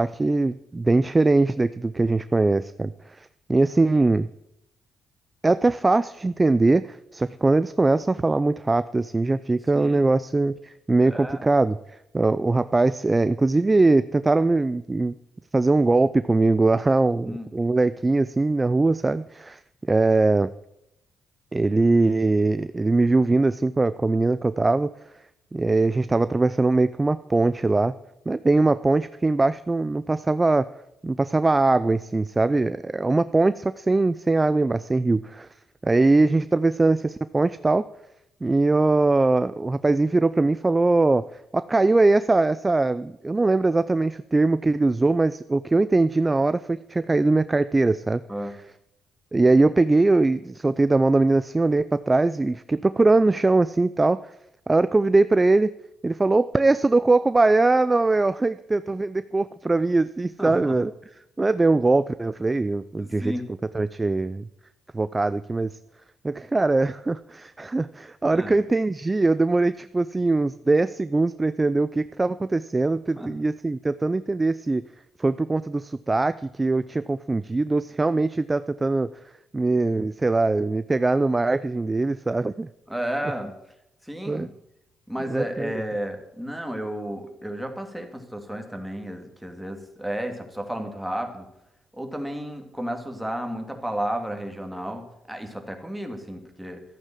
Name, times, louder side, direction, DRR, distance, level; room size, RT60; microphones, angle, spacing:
voice 1, 0.0-4.3 5.4-11.8 12.1-15.1 15.5-19.6 19.9-20.5 21.5-24.9 25.5-27.9 28.3-30.7 31.0-35.5 35.8-37.9 38.4-41.2 41.5-48.2 49.3-54.2 54.7-55.7 56.0-60.9 61.4-63.3 63.7-64.4 64.9-65.7 66.2-74.8 75.2-79.1 79.5-82.7 84.2-84.5 85.3-85.7, right 3 dB, 20° right, 14 dB, 0.5 m, -21 dB
voice 2, 9.7-10.1 11.0-11.4 17.3-17.5 48.3-48.5 60.4-60.8 63.0-63.5 68.3-68.6 73.2-73.3 82.9-83.5 84.0-84.5 85.1-91.5 91.9-96.8, right 1 dB, 5° right, 4 dB, 2.5 m, -32 dB
13.5 x 9.0 x 7.6 m, 0.80 s
cardioid pair, 90°, 0 cm